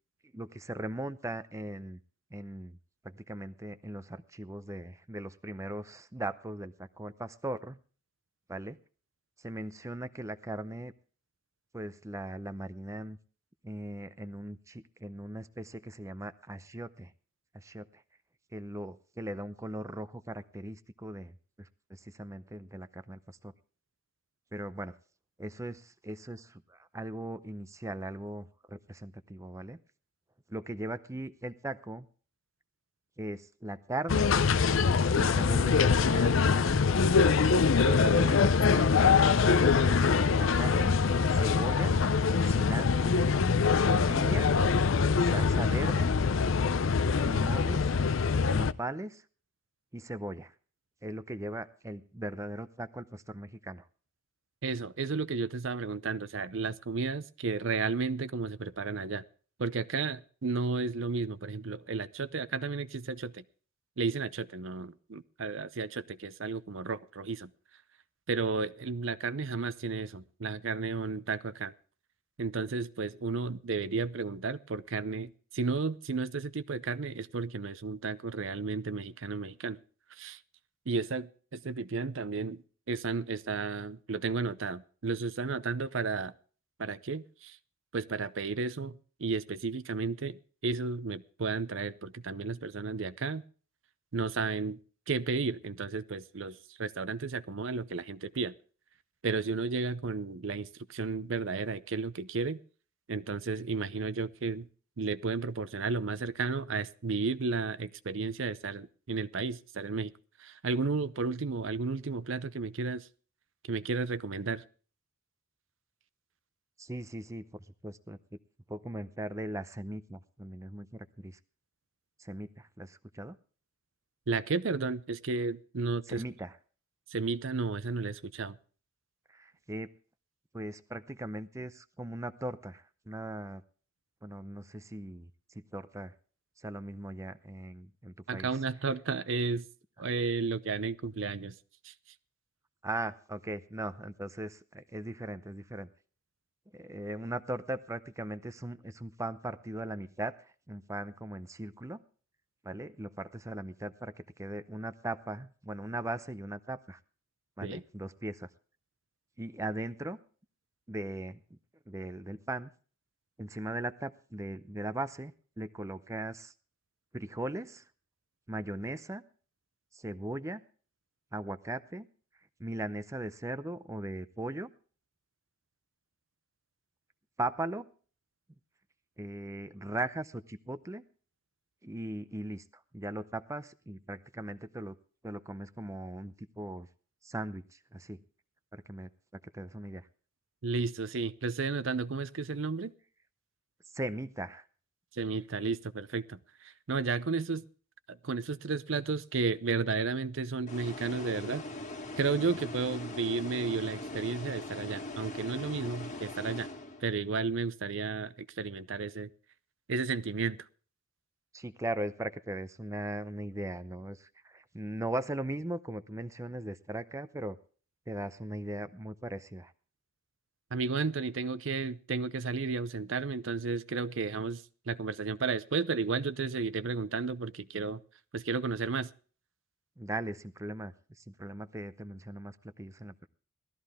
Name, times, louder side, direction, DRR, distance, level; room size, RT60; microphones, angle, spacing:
voice 1, 0.3-2.0 2.3-2.8 3.0-7.8 8.5-8.8 9.4-10.9 11.7-13.2 13.6-17.1 17.5-18.0 18.5-23.5 24.5-25.0 25.4-29.8 30.5-32.1 33.2-34.3 35.1-36.8 37.2-40.1 40.3-41.0 41.3-42.0 42.4-43.2 44.1-44.5 45.2-46.1 47.2-48.0 48.5-49.2 49.9-50.5 51.0-53.9 116.8-117.5 117.8-118.2 118.7-121.4 122.2-123.4 126.1-126.6 129.3-129.9 130.5-133.6 134.2-136.1 136.6-138.5 142.8-145.9 146.7-152.0 152.6-157.0 157.6-158.5 159.4-160.2 160.9-161.4 161.9-162.7 163.4-166.5 167.1-167.8 168.5-169.2 169.9-170.6 171.3-172.1 172.6-174.7 177.4-177.9 179.2-181.0 181.8-182.6 182.9-185.0 185.2-186.9 187.2-188.2 188.7-189.1 189.5-190.1 193.9-194.6 211.5-217.6 218.1-219.7 230.0-233.3, right 1 dB, 15° right, 12 dB, 0.6 m, -39 dB
sound 1, 34.1-48.7, left 5 dB, 80° left, 0.5 m, -24 dB
voice 2, 54.6-59.2 59.6-63.4 64.0-67.5 68.3-71.7 72.4-79.8 80.2-80.4 80.9-86.3 86.8-87.6 87.9-93.4 94.1-94.8 95.1-98.5 99.2-102.6 103.1-104.7 105.0-110.1 110.4-113.1 113.7-114.6 124.3-126.2 127.1-128.6 138.3-139.7 140.0-141.5 141.8-141.9 157.6-157.8 190.6-192.9 195.1-197.6 198.1-201.6 202.2-206.7 207.0-209.3 209.9-210.6 220.7-228.0 228.3-229.1, right 4 dB, 75° right, 15 dB, 0.7 m, -33 dB
sound 2, 200.7-207.3, left 2 dB, 35° left, 1.6 m, -41 dB
18.0 x 13.5 x 3.5 m, 0.41 s
head